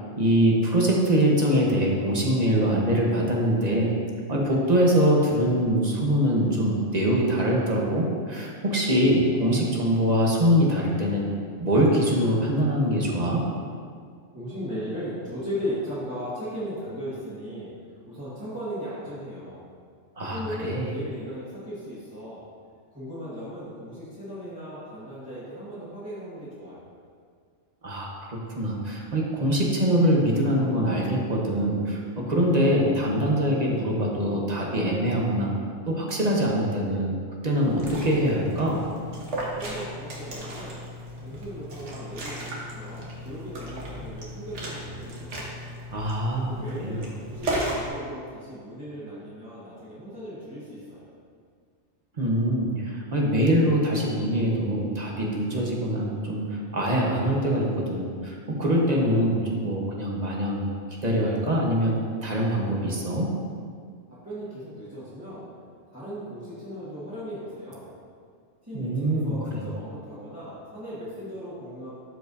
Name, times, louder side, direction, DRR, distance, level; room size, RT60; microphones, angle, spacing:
voice 1, 0.2-3.9 4.3-11.2 11.6-13.4 20.2-20.9 27.8-35.5 35.9-37.2 37.4-38.8 45.9-47.0 52.2-60.7 61.0-63.3 68.7-69.6, equal, 35° right, -2 dB, 1.2 m, -23 dB
voice 2, 14.3-17.7 18.0-19.6 20.3-22.4 22.9-26.8 39.4-40.8 41.2-45.5 46.3-51.1 64.1-65.5 65.9-67.9 68.6-71.9, equal, 15° right, -14 dB, 1.7 m, -37 dB
Liquid, 37.6-47.9, right 1 dB, 85° right, 1.5 m, -35 dB
12.5 x 4.7 x 2.7 m, 2.1 s
omnidirectional pair, 1.2 m